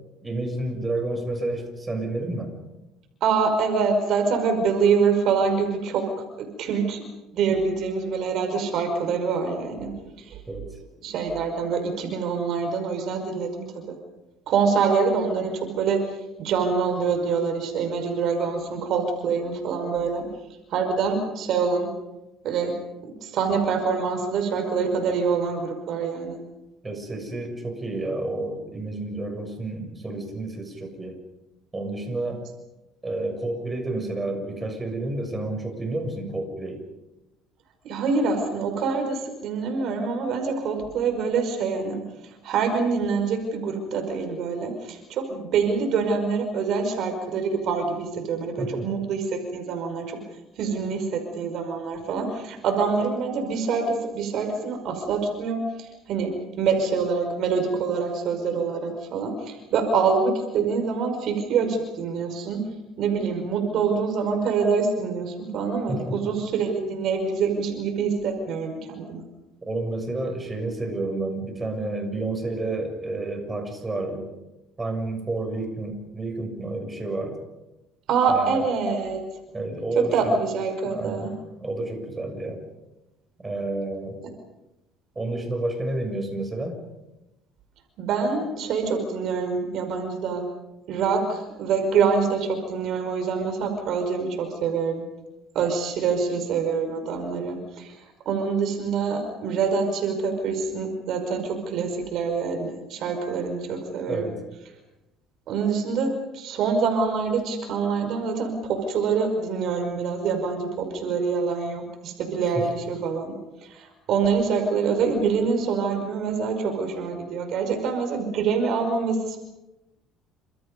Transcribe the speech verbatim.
Imagine Dragons mesela hiç sen dinledin mi? Aa, evet, zaten böyle Believer falan gibi çok kült diyebileceğimiz böyle herhalde şarkıları var yani. Evet. Şeylerden böyle iki bin onlardan, o yüzden dinledim tabii. Konserleri de onların çok böyle canlı oluyor diyorlar, işte Imagine Dragons'un, Coldplay'in falan böyle. Harbiden şey olan, böyle sahne performansı da şarkıları kadar iyi olan gruplar yani. Ya sesi çok iyi ya. O Imagine Dragons'un solistinin sesi çok iyi. Onun dışında e, Coldplay'de mesela birkaç kere dinledim de sen onu çok dinliyor musun Coldplay'i? Ya hayır, aslında o kadar da sık dinlemiyorum ama bence Coldplay böyle şey yani her gün dinlenecek bir grupta değil böyle. Çok belli dönemlere özel şarkıları var gibi hissediyorum. Hani böyle çok mutlu hissettiğin zamanlar, çok hüzünlü hissettiğin zamanlar falan. Adamların bence bir şarkısı bir şarkısını asla tutmuyor. Hani me- şey olarak, melodik olarak, sözler olarak falan. Ve ağlamak istediğin zaman Fikri açıp dinliyorsun. Ne bileyim, mutlu olduğun zaman Paradise dinliyorsun falan ama hani uzun süreli dinleyebilecekmişim gibi hissetmiyorum kendimi. Onun mesela şeyini seviyorum ben. Bir tane Beyoncé ile e, parçası vardı. Time for Weekend, Weekend mı öyle bir şey vardı. Aa, E, evet. evet o Çok tatlı bir şey. şarkı o da. Aynen. O da çok güzeldi ya. E, Onun dışında başka ne dinliyorsun mesela? Ben şey çok dinliyorum yabancıda. Rock ve grunge da çok dinliyorum. O yüzden mesela Pearl Jam'i çok seviyorum. Aşırı aşırı seviyorum adamları. Onun dışında Red Hot Chili Peppers'ın zaten çok klasikler yani. Şarkılarını çok severim. Evet. Onun dışında son zamanlarda çıkanlardan zaten popçuları dinliyorum biraz. Yabancı popçuları, yalan yok. İşte Billie Eilish falan. Onların şarkıları, özellikle Billie'nin son albümü mesela çok hoşuma gidiyor. Gerçekten mesela Grammy almaması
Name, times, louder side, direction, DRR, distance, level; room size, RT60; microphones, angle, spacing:
voice 1, 0.2-2.5 10.5-10.7 26.8-31.2 31.7-32.4 33.0-36.8 48.6-48.9 65.9-66.3 69.6-74.3 74.8-77.4 78.3-78.6 79.5-80.4 80.8-81.3 81.6-82.6 83.4-84.2 85.2-86.8 104.1-104.4 112.6-112.7, right 2 dB, 15° right, 4 dB, 7.1 m, -30 dB
voice 2, 3.2-6.1 6.4-7.0 7.3-9.9 10.2-10.4 11.0-14.0 14.5-16.0 16.4-20.3 20.7-21.9 22.4-22.7 23.2-26.4 37.8-50.2 50.6-62.6 63.0-69.2 78.1-79.2 80.0-81.4 88.0-90.5 90.9-95.0 95.5-98.0 98.3-104.3 105.5-113.3 113.6-119.4, right 5 dB, 60° right, 5 dB, 5.5 m, -25 dB
29.5 x 27.0 x 5.4 m, 0.96 s
cardioid pair, 115°, 0 cm